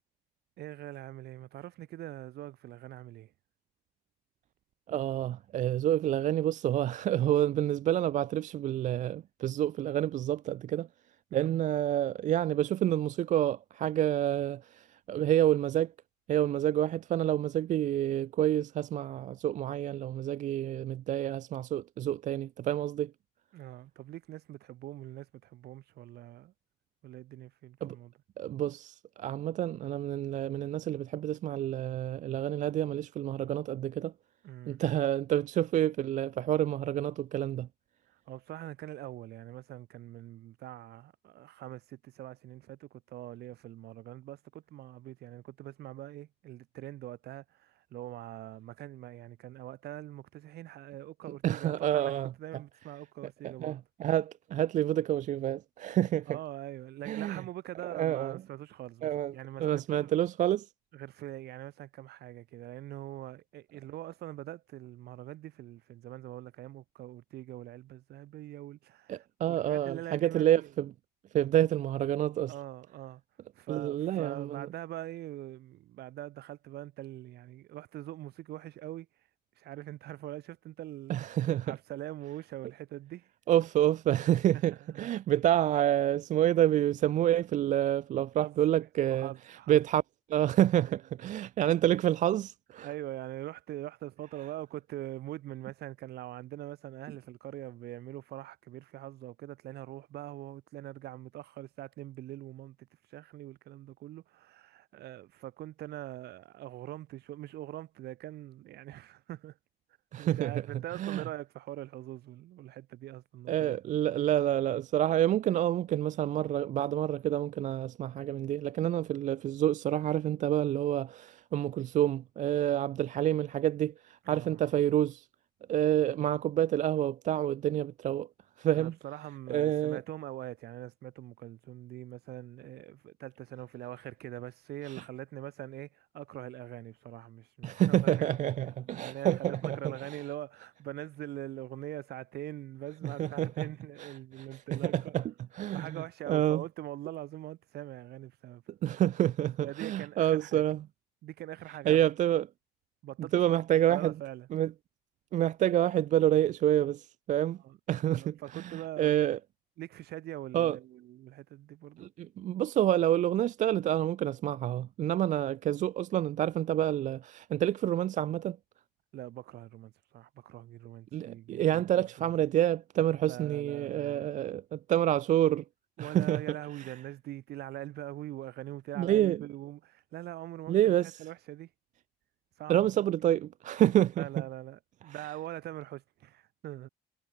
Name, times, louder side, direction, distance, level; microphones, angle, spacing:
voice 1, 0.6-3.3 11.3-11.6 23.5-26.5 27.0-28.1 34.4-34.8 38.3-52.1 52.4-53.8 56.3-60.2 60.9-70.7 72.5-73.2 73.5-79.1 79.6-81.2 81.6-83.3 84.5-85.1 88.4-89.8 90.9-91.0 92.8-109.6 110.2-113.8 124.2-124.6 128.7-138.3 138.9-145.1 145.7-148.6 149.6-150.6 151.2-152.1 153.0-154.5 157.6-157.8 158.1-159.2 159.8-162.1 169.1-172.4 173.2-174.4 176.0-181.7 182.6-183.2 184.2-186.9, right 14 dB, 70° right, 4.4 m, -43 dB
voice 2, 4.9-10.9 11.3-15.9 16.3-23.1 27.8-27.9 28.4-34.1 34.7-37.7 51.4-52.3 53.4-56.4 57.1-57.4 57.9-58.4 59.0-59.3 59.6-60.7 69.1-70.9 71.3-72.5 73.7-74.7 81.1-81.7 83.5-89.3 89.7-90.0 90.3-92.9 110.1-110.5 110.9-111.2 113.5-125.2 125.7-128.3 128.6-128.9 129.5-130.0 134.9-135.0 137.6-139.9 143.0-143.7 144.0-144.1 144.4-144.5 144.7-145.2 145.5-146.6 148.8-150.8 151.9-152.5 153.3-154.1 154.5-154.7 155.3-157.6 157.9-159.4 160.5-160.8 162.0-168.6 171.1-175.6 176.0-176.4 179.0-179.4 180.7-181.2 182.7-184.3, right 12 dB, 50° right, 0.4 m, -28 dB
cardioid pair, 110°, 17 cm